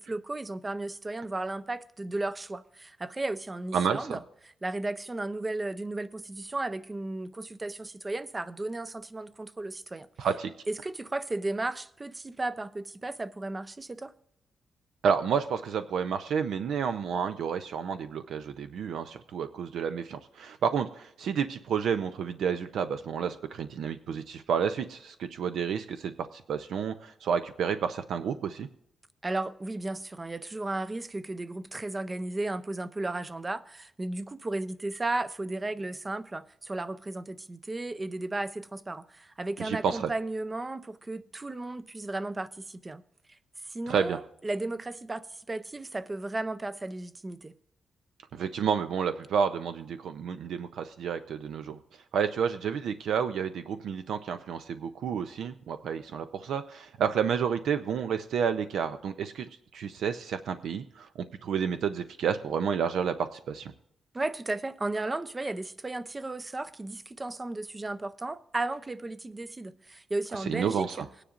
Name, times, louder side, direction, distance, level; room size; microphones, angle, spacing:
voice 1, 0.0-4.2 4.6-10.1 10.7-14.1 29.2-43.0 43.6-47.5 64.1-71.1, right 2 dB, 20° right, 0.5 m, -34 dB
voice 2, 3.7-4.2 10.2-10.5 15.0-28.7 39.6-40.1 43.9-44.2 48.3-51.8 52.1-59.5 59.7-63.7 70.3-71.0, right 7 dB, 80° right, 0.5 m, -30 dB
19.5 x 9.8 x 2.5 m
cardioid pair, 135°, 0 cm